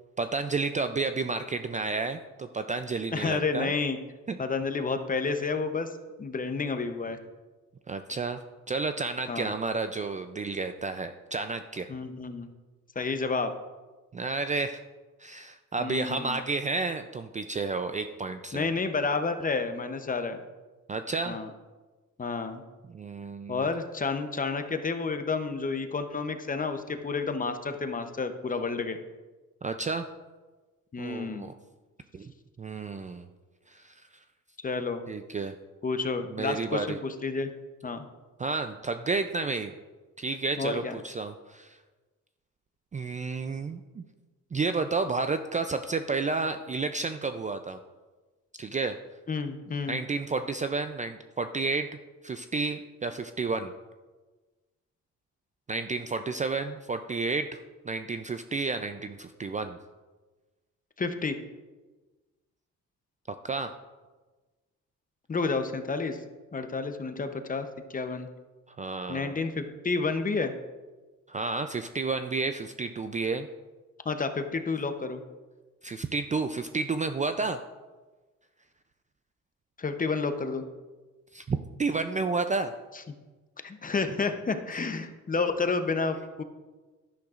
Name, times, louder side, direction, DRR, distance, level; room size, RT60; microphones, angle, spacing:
voice 1, 0.2-3.7 4.3-4.4 7.9-8.4 8.7-11.9 14.1-14.8 15.2-18.7 20.9-21.4 22.9-23.7 29.6-30.1 31.0-31.5 32.1-32.3 32.6-33.3 33.7-34.0 35.1-35.5 36.3-37.0 38.4-39.7 40.2-41.8 42.9-44.0 44.5-47.8 48.6-49.0 49.9-51.9 52.2-53.7 55.7-57.6 57.8-59.8 63.3-63.7 68.8-69.3 71.3-73.5 75.8-77.6 81.3-82.7, right 4 dB, 25° right, 8 dB, 0.4 m, -31 dB
voice 2, 3.1-4.0 4.4-5.9 6.2-7.2 9.3-9.5 11.9-12.5 13.0-13.5 15.8-16.4 18.5-20.4 21.2-21.5 22.2-22.6 23.5-29.0 30.9-31.5 34.6-35.0 35.8-37.5 37.8-38.1 40.6-41.0 49.3-50.0 61.0-61.4 65.3-66.2 66.5-68.3 69.1-70.5 74.0-75.2 79.8-80.6 83.6-86.4, left 4 dB, 25° left, 8 dB, 0.8 m, -30 dB
11.5 x 10.0 x 2.5 m, 1.3 s
cardioid pair, 100°, 32 cm